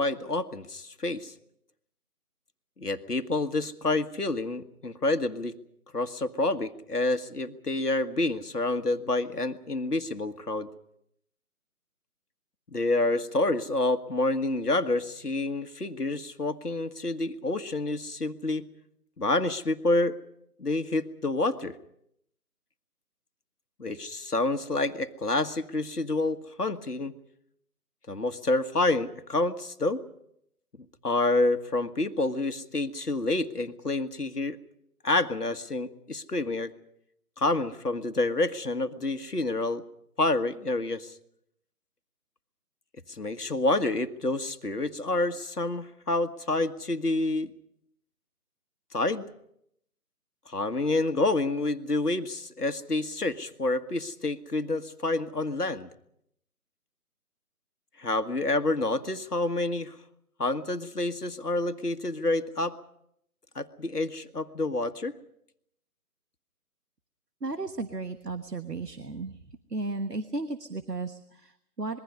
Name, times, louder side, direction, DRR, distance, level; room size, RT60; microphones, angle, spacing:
voice 1, 0.0-1.3 2.8-5.5 5.9-10.7 12.7-18.7 19.2-20.1 20.6-21.8 23.8-27.1 28.1-30.0 31.0-34.6 35.0-36.7 37.4-39.8 40.2-41.1 43.1-47.5 48.9-49.3 50.5-55.9 58.0-59.9 60.4-62.8 63.5-65.1, left 2 dB, 75° left, 10 dB, 1.6 m, -28 dB
voice 2, 67.4-69.4 69.7-72.0, right 3 dB, 85° right, 10 dB, 1.5 m, -34 dB
26.5 x 22.0 x 5.5 m, 0.74 s
figure-of-eight pair, 160°, 46 cm